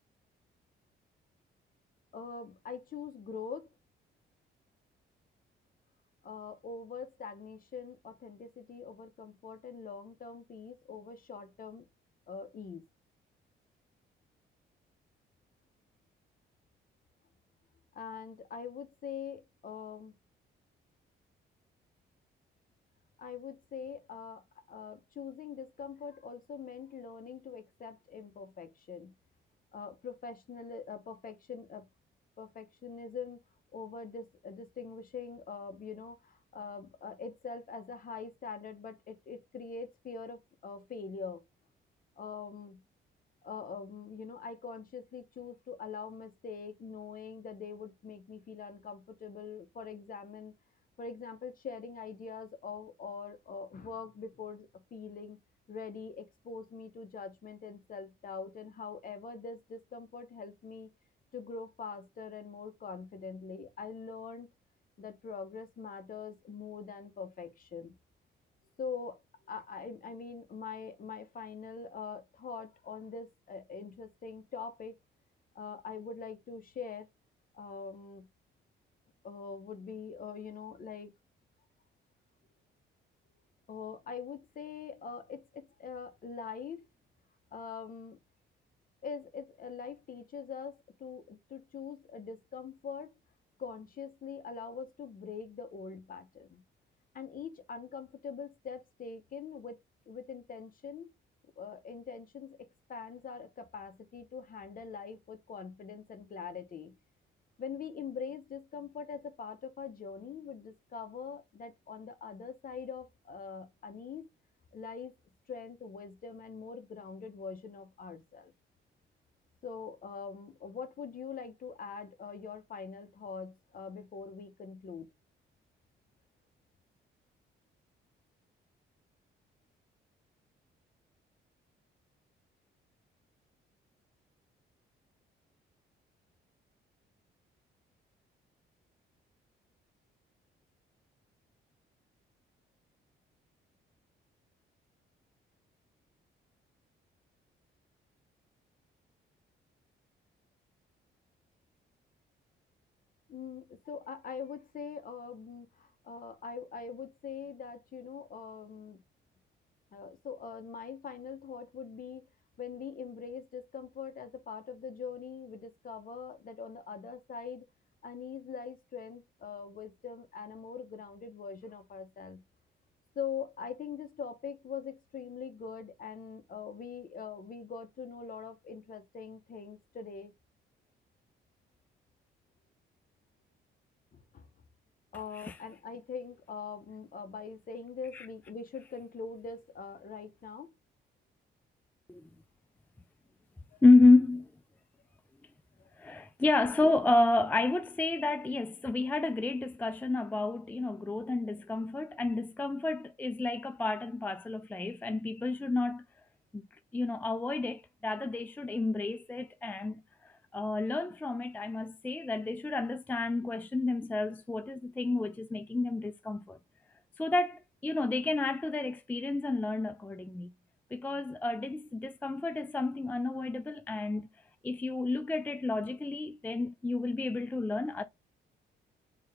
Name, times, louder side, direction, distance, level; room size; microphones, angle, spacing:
voice 1, 2.1-3.7 6.2-11.9 12.3-12.8 17.9-20.1 23.2-29.1 29.7-31.9 32.4-33.4 33.7-41.4 42.2-42.8 43.4-50.5 51.0-55.4 55.7-60.9 61.3-64.5 65.0-67.9 68.8-69.2 69.5-75.0 75.5-77.1 77.5-78.3 79.2-81.1 83.7-86.9 87.5-88.2 89.0-93.1 93.6-96.6 97.1-99.8 100.1-101.1 101.6-106.9 107.6-114.3 114.7-115.1 115.5-118.5 119.6-125.1 153.3-159.0 159.9-162.3 162.6-167.6 168.0-172.4 173.1-180.3 184.1-184.5 185.1-190.7 193.7-193.8 195.8-195.9, left 6 dB, 45° left, 0.8 m, -43 dB
voice 2, 193.8-194.5 196.0-206.0 206.5-206.7 206.9-216.6 217.2-220.5 220.9-224.3 224.6-228.0, left 2 dB, 10° left, 0.3 m, -29 dB
3.5 x 2.8 x 3.4 m
cardioid pair, 90°, 20 cm